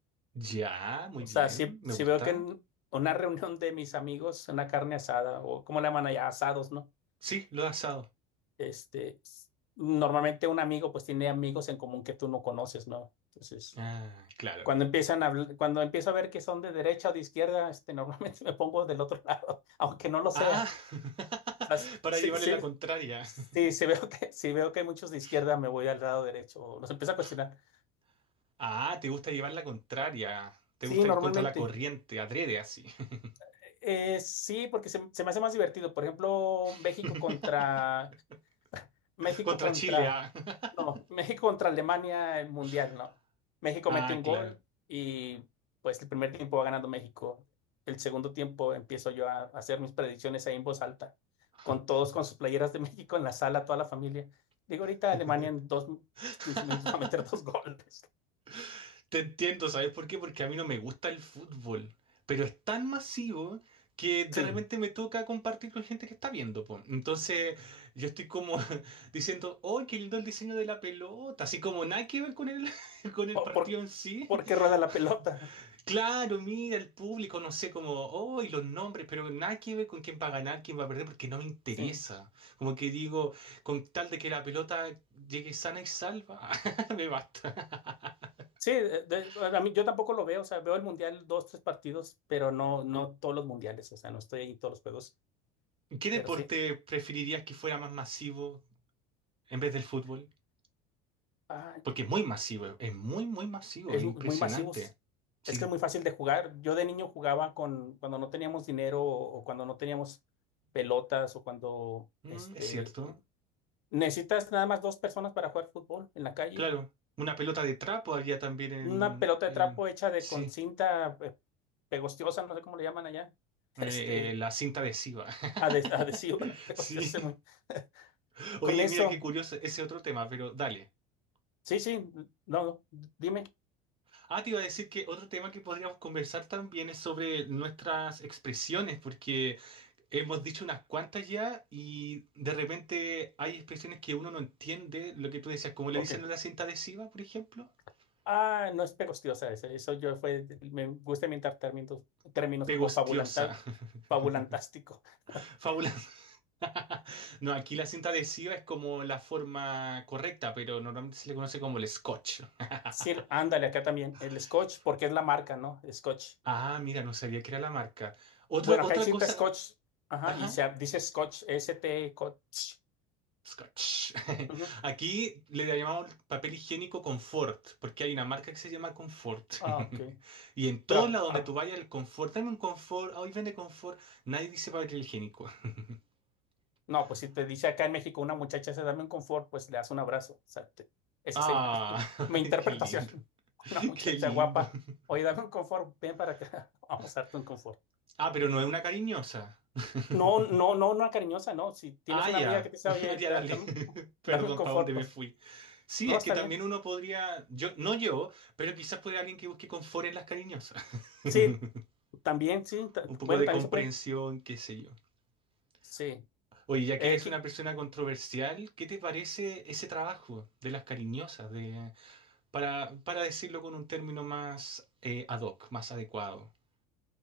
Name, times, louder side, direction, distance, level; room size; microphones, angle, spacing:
voice 1, 0.3-2.4 7.2-8.0 13.7-14.7 20.3-23.5 25.2-25.4 27.2-27.3 28.6-33.2 36.7-37.4 39.2-40.9 42.6-42.8 43.9-44.5 51.6-51.7 55.4-55.5 56.2-57.1 58.5-61.9 62.3-75.0 75.5-88.5 89.2-89.5 95.9-98.6 99.5-100.3 101.8-104.9 105.4-105.7 112.2-113.2 116.6-116.8 117.2-119.8 120.2-120.5 123.8-125.6 126.4-127.3 128.3-130.9 134.1-147.7 152.7-153.6 155.3-163.1 164.2-164.5 166.5-169.4 170.3-170.6 173.4-186.0 191.3-193.0 193.6-194.7 197.0-197.1 198.2-200.2 202.1-211.6 213.1-214.9 216.5-226.5, right 4 dB, 30° right, 0.9 m, -36 dB
voice 2, 1.2-2.6 2.9-6.9 8.6-9.1 9.8-13.1 13.4-13.7 14.7-20.6 21.7-21.8 22.2-22.6 23.5-27.5 30.9-31.7 33.4-38.1 38.7-38.8 39.2-40.1 40.8-43.1 43.6-44.5 44.9-45.4 45.8-47.4 47.9-51.1 51.7-54.3 54.7-56.0 56.5-58.0 64.3-64.6 73.3-73.7 74.3-75.5 81.8-81.9 88.6-95.1 101.5-101.8 103.9-104.8 105.5-110.2 110.7-112.0 112.3-113.1 113.9-116.7 118.8-121.3 121.9-123.3 123.8-124.3 125.6-126.4 126.9-127.3 127.7-128.1 128.6-129.2 131.7-133.5 145.9-146.0 148.3-152.0 152.4-153.5 154.1-155.4 163.0-166.3 168.6-169.6 170.1-172.7 174.5-174.7 179.6-180.1 180.9-181.4 186.9-190.6 191.2-191.6 192.3-193.2 193.7-194.0 194.2-194.7 195.1-197.7 200.1-203.7 204.3-204.9 206.0-206.5 211.3-211.5 212.2-213.8 215.9-216.2 217.0-217.2, left 10 dB, 75° left, 0.6 m, -32 dB
3.0 x 2.0 x 3.3 m
supercardioid pair, 90°, 19 cm